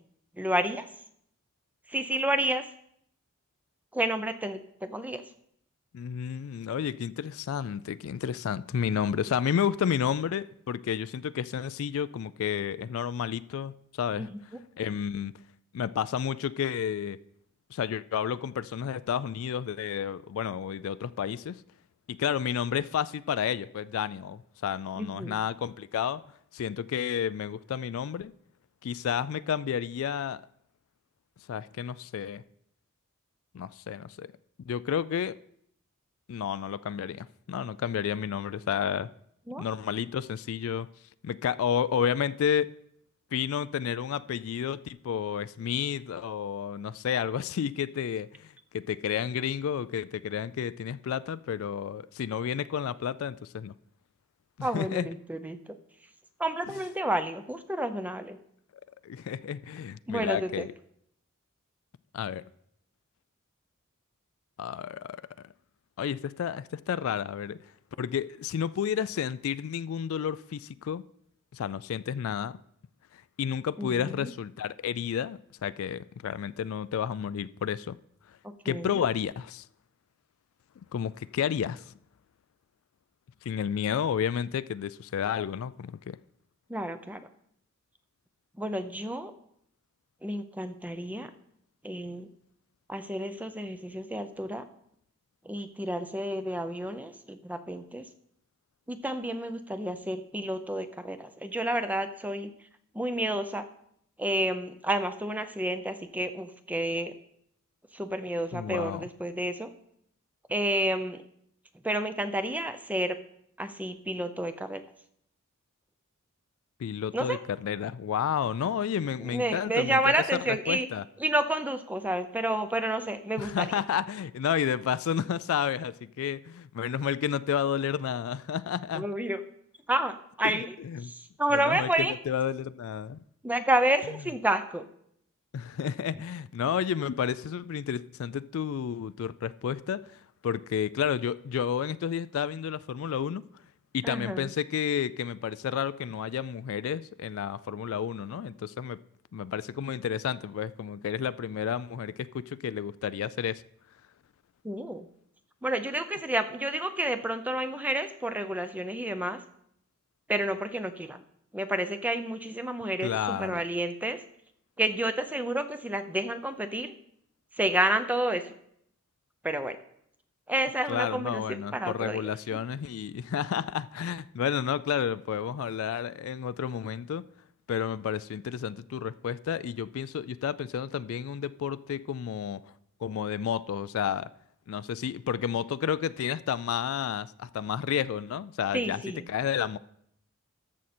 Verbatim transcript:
¿lo harías? Si sí lo harías, ¿qué nombre te, te pondrías? Mm, oye, qué interesante, qué interesante mi nombre. O sea, a mí me gusta mi nombre porque yo siento que es sencillo, como que es normalito, ¿sabes? Ujú. Em, Me pasa mucho que, o sea, yo, yo hablo con personas de Estados Unidos, de, bueno, y de otros países, y claro, mi nombre es fácil para ellos, pues Daniel. O sea, no, no es Ujú. nada complicado. Siento que me gusta mi nombre. Quizás me cambiaría, o sea, es que no sé, no sé, no sé. Yo creo que... No, no lo cambiaría. No, no cambiaría mi nombre. O sea, ¿No? normalito, sencillo. Me ca- o- obviamente, fino tener un apellido tipo Smith o no sé, algo así que te, que te crean gringo o que te crean que tienes plata, pero si no viene con la plata, entonces no. Ah, bueno, listo, listo. Completamente válido, justo y razonable. Bueno, Mira te toca. que. A ver. A ver, a ver, a ver. Oye, esta está, esta está rara, a ver. Porque si no pudieras sentir ningún dolor físico, o sea, no sientes nada, y nunca pudieras Ujú. resultar herida, o sea, que realmente no te vas a morir por eso, Ok. ¿qué probarías? Como que, ¿qué harías? Sin el miedo, obviamente, que te suceda algo, ¿no? Como que... Claro, claro. Bueno, yo me encantaría eh, hacer estos ejercicios de altura y tirarse de, de aviones y parapentes. Y también me gustaría ser piloto de carreras. Yo la verdad soy muy miedosa. Eh, además tuve un accidente, así que uf, quedé súper miedosa, peor Wow. después de eso. Em, pero me encantaría ser así piloto de carreras. No Piloto sé, de carreras. Wow, no, oye, me, me me, encanta, me me llama la encanta esa atención y, respuesta. y no conduzco, ¿sabes? Pero, pero no sé, me gustaría. No, y de paso no sabes, así que menos mal que no te va a doler nada. Obvio. Ah, ahí. Como no Menos me mal que no te morí, va a doler nada. me acabé sin, sin casco. No, oye, me parece súper interesante tu, tu respuesta, porque claro, yo, yo en estos días estaba viendo la Fórmula Uno y también Ajá. pensé que, que me parece raro que no haya mujeres en la Fórmula Uno, ¿no? Entonces me, me parece como interesante, pues como que eres la primera mujer que escucho que le gustaría hacer eso. Uh. Bueno, yo digo que sería, yo digo que de pronto no hay mujeres por regulaciones y demás, pero no porque no quieran. Me parece que hay muchísimas mujeres súper Claro. valientes que yo te aseguro que si las dejan competir, se ganan todo eso. Pero bueno, esa es una Claro, no, conversación bueno, para por otro día. regulaciones y... Bueno, no, claro, lo podemos hablar en otro momento, pero me pareció interesante tu respuesta y yo pienso, yo estaba pensando también en un deporte como, como de motos, o sea, no sé si, porque moto creo que tiene hasta más, hasta más riesgos, ¿no? O sea, Sí, ya si te sí. caes de la moto.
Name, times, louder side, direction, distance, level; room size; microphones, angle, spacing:
voice 1, 0.4-0.8 1.9-2.7 3.9-5.2 14.2-14.3 25.0-25.4 39.5-39.7 54.6-55.6 56.4-58.4 60.1-60.7 73.8-74.3 78.7-79.0 86.7-87.2 88.6-89.3 90.2-91.3 91.8-92.3 92.9-94.6 95.5-98.0 98.9-102.5 102.9-103.6 104.2-107.1 107.9-109.7 110.5-111.2 111.8-113.2 113.6-114.8 117.1-117.4 119.2-120.9 121.2-123.7 128.9-129.4 129.9-130.7 131.4-132.1 133.4-134.8 144.0-144.5 154.6-155.1 155.6-159.4 160.3-161.2 161.5-164.2 164.8-166.9 167.6-168.4 169.4-169.8 170.5-171.4 171.7-172.2 188.7-189.3, right 1 dB, 5° right, 0.6 m, -30 dB
voice 2, 5.9-14.3 14.8-15.3 15.7-17.2 17.7-21.6 22.1-26.2 26.5-28.3 28.8-30.4 31.5-32.4 33.5-34.3 34.7-35.4 36.3-39.1 39.6-40.9 41.2-42.7 43.3-53.7 54.6-55.1 59.0-60.7 62.1-62.4 64.6-65.2 66.0-67.6 68.0-71.0 71.5-72.6 73.4-78.0 78.7-79.6 80.9-81.8 83.4-86.2 108.5-109.0 116.8-120.1 120.5-121.0 123.4-129.0 130.4-131.1 131.5-133.2 135.5-143.4 143.9-149.0 149.3-153.6 163.0-163.6 170.9-177.2 177.7-182.6 183.0-184.3 184.7-189.0 189.3-189.8, left 8 dB, 65° left, 0.3 m, -31 dB
13.5 x 6.2 x 4.3 m
head